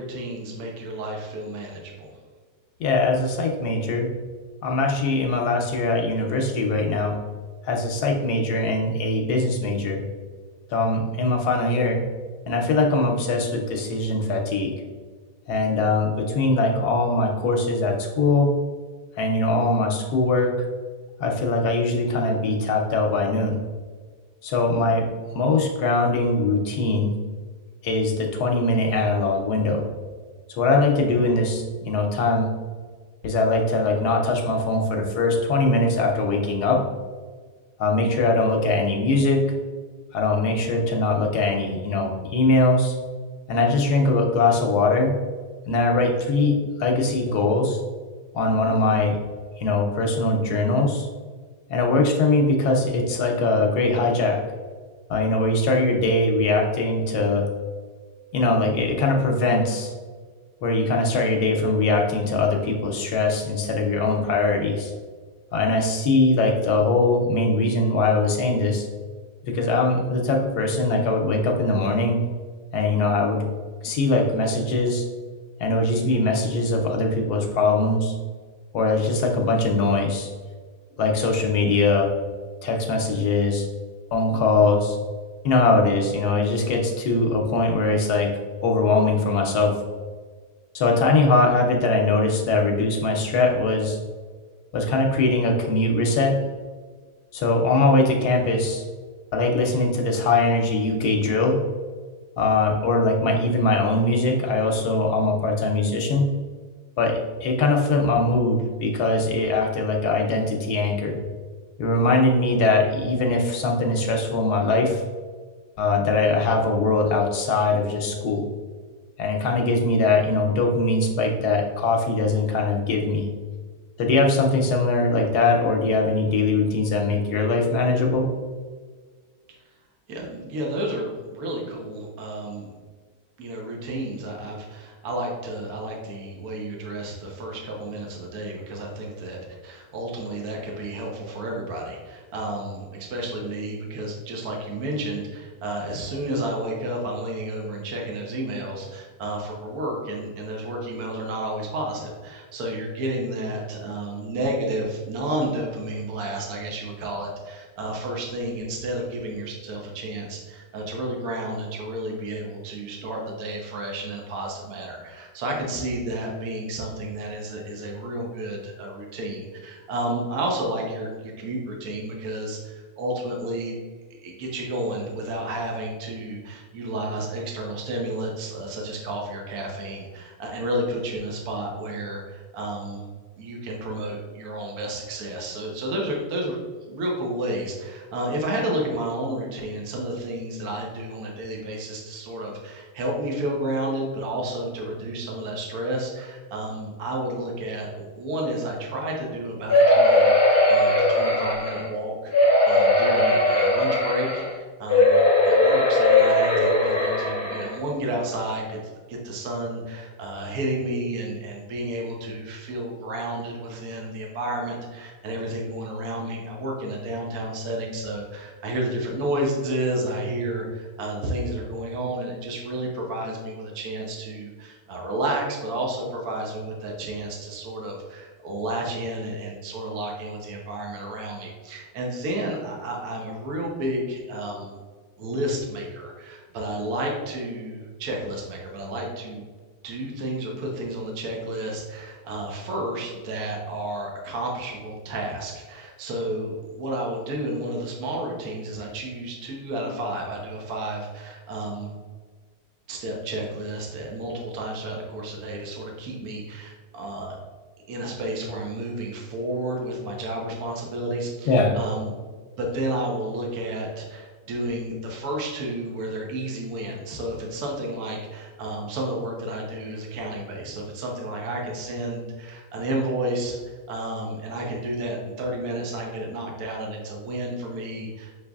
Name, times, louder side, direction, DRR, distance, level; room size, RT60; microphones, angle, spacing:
voice 1, 0.0-2.2 130.1-132.7 133.4-139.4 139.6-173.8 174.2-183.1 183.4-186.6 186.9-208.8 209.1-234.7 235.2-239.4 239.8-252.0 252.9-257.4 257.9-262.1 262.6-278.4, right 1 dB, 65° right, 0 dB, 1.2 m, -31 dB
voice 2, 2.8-4.1 4.6-7.2 7.6-10.0 10.7-12.0 12.5-14.7 15.5-18.5 19.2-20.5 21.2-23.5 24.4-25.1 25.3-27.1 27.8-29.9 30.6-32.5 33.2-36.8 37.8-39.5 40.1-42.9 43.5-45.1 45.7-47.8 48.3-49.2 49.6-51.1 51.7-54.4 55.1-57.5 58.3-59.9 60.6-64.9 65.5-68.9 69.4-72.2 72.7-73.4 73.8-75.1 75.6-78.2 78.7-80.3 81.0-82.1 82.6-83.7 84.1-85.0 85.4-88.3 88.6-89.8 90.7-94.0 94.7-96.4 97.3-98.8 99.3-101.6 102.4-106.3 107.0-111.2 111.8-115.0 115.8-118.5 119.2-123.3 124.0-128.3 261.5-261.8, left 3 dB, 75° left, 2 dB, 1.1 m, -21 dB
sound 1, 199.7-201.9 202.3-204.5 204.9-207.7 208.3-208.4 208.7-208.8, left 2 dB, 10° left, 1.0 m, -19 dB
5.9 x 3.3 x 2.3 m, 1.5 s
omnidirectional pair, 1.9 m